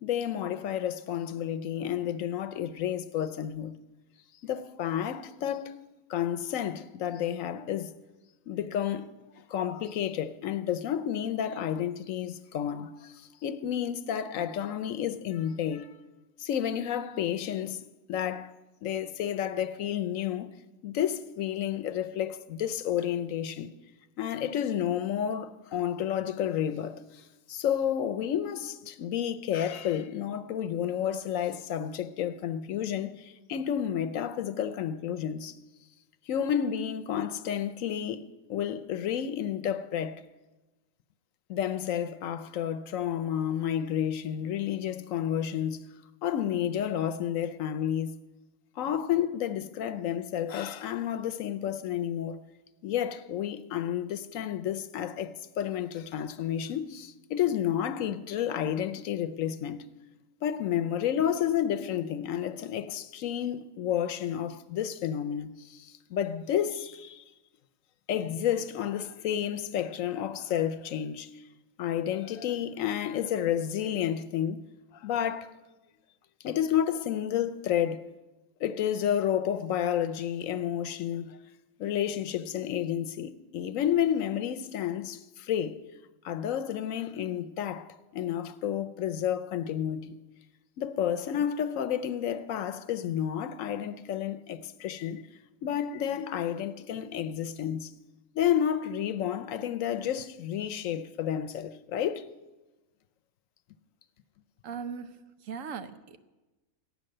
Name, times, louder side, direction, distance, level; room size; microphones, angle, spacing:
voice 1, 0.0-3.8 4.4-5.8 6.1-7.9 8.5-9.1 9.5-15.9 16.4-18.5 18.8-20.5 20.8-23.7 24.2-35.6 36.3-40.2 41.5-45.9 46.2-48.2 48.8-52.4 52.8-59.8 60.4-67.2 68.1-71.3 71.8-74.6 74.9-75.5 76.4-78.1 78.6-81.4 81.8-85.8 86.2-90.2 90.8-95.2 95.6-97.9 98.3-102.3, left 10 dB, 70° left, 1.0 m, -31 dB
voice 2, 104.6-106.2, right 6 dB, 70° right, 1.1 m, -39 dB
14.5 x 9.3 x 6.5 m
omnidirectional pair, 1.5 m